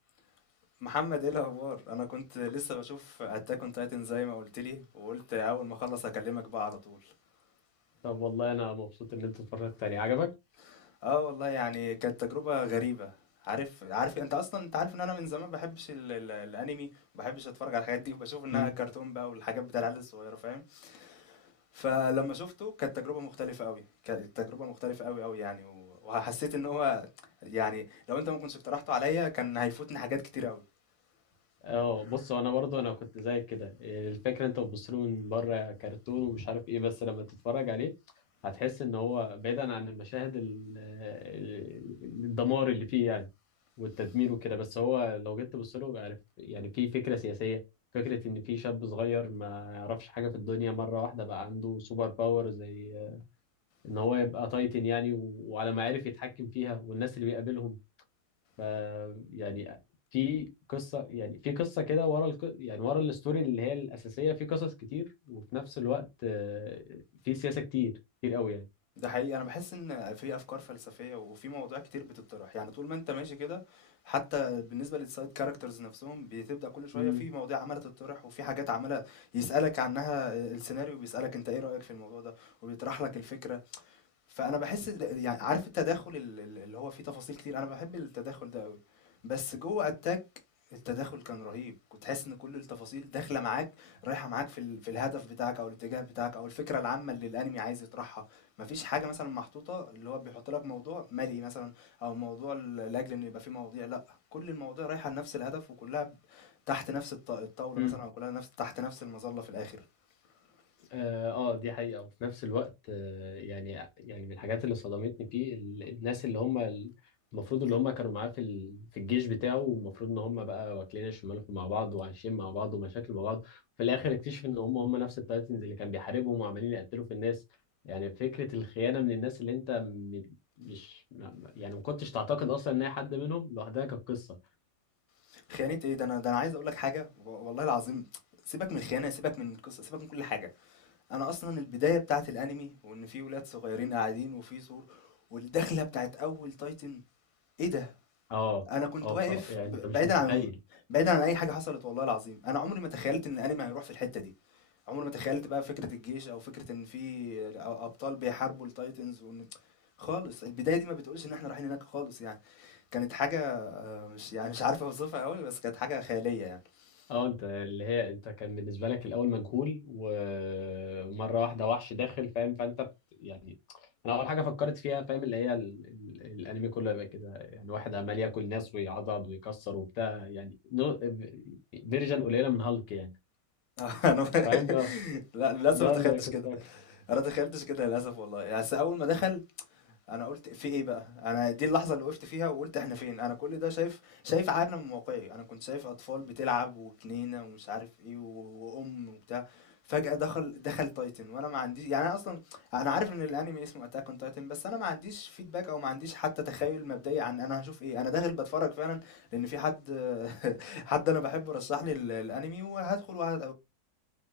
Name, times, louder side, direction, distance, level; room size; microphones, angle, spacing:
voice 1, 0.8-7.1 10.8-13.2 13.4-16.9 17.1-27.1 27.4-30.6 69.0-84.0 84.3-88.8 89.2-90.2 90.7-91.7 92.0-104.0 104.3-109.8 135.3-138.0 138.5-147.0 147.6-147.9 148.7-150.5 150.9-154.3 154.9-159.5 160.0-167.1 183.8-189.4 190.1-213.5, left 7 dB, 60° left, 1.1 m, -34 dB
voice 2, 8.0-10.4 18.5-18.7 31.6-37.9 38.4-43.3 43.8-47.6 47.9-53.2 53.8-57.8 58.6-59.8 60.1-68.7 76.9-77.2 107.8-108.0 110.9-116.9 117.3-127.4 127.8-130.3 130.6-134.4 148.3-148.7 149.0-150.0 150.3-150.5 167.1-172.9 173.2-173.5 174.0-183.2 184.5-184.9 185.7-186.6, left 7 dB, 85° left, 1.3 m, -33 dB
3.3 x 2.8 x 2.2 m
omnidirectional pair, 1.8 m